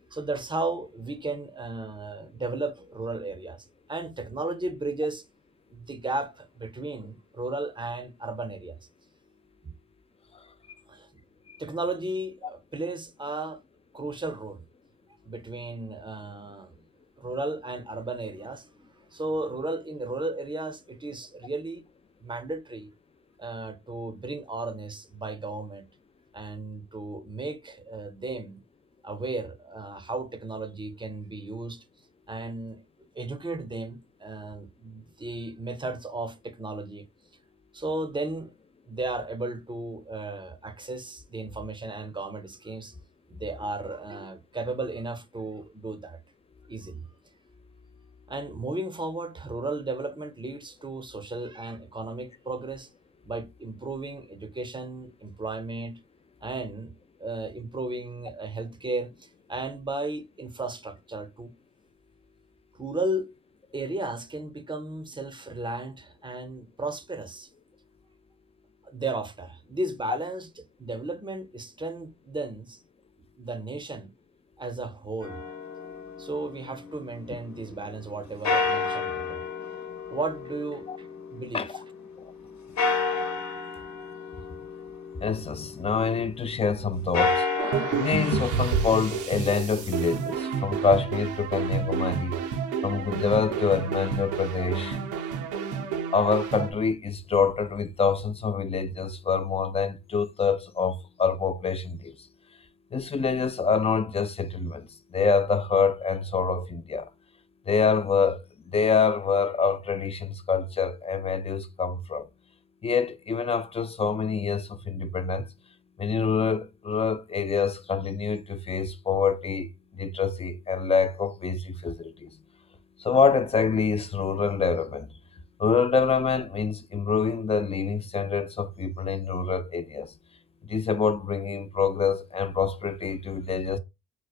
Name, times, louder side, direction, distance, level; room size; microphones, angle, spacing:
voice 1, 0.1-5.2 5.7-8.8 9.6-9.7 10.9-11.1 11.6-13.6 13.9-14.6 15.2-16.7 17.2-18.7 19.1-21.8 22.2-22.9 23.4-25.9 26.3-28.6 29.0-31.8 32.3-32.8 33.1-37.1 37.7-38.5 38.9-43.0 43.3-46.2 46.7-47.0 48.3-52.9 53.2-56.0 56.4-56.9 57.2-61.5 62.7-63.3 63.7-67.5 68.8-70.5 70.8-72.8 73.4-74.1 74.6-75.4 76.2-79.4 80.1-81.8, right 2 dB, 15° right, 0.6 m, -34 dB
sound 1, 75.2-77.3 78.4-81.8 82.8-85.7 87.0-91.0, left 4 dB, 65° left, 1.0 m, -31 dB
voice 2, 85.2-87.5 87.9-92.4 92.8-95.0 96.1-102.1 102.9-107.1 107.7-112.3 112.8-115.5 116.0-119.7 119.9-122.3 123.0-125.1 125.6-130.1 130.7-133.8, left 5 dB, 20° left, 0.4 m, -26 dB
sound 2, 87.6-96.7, right 7 dB, 85° right, 0.7 m, -30 dB
4.6 x 2.1 x 2.4 m
cardioid pair, 90°, 30 cm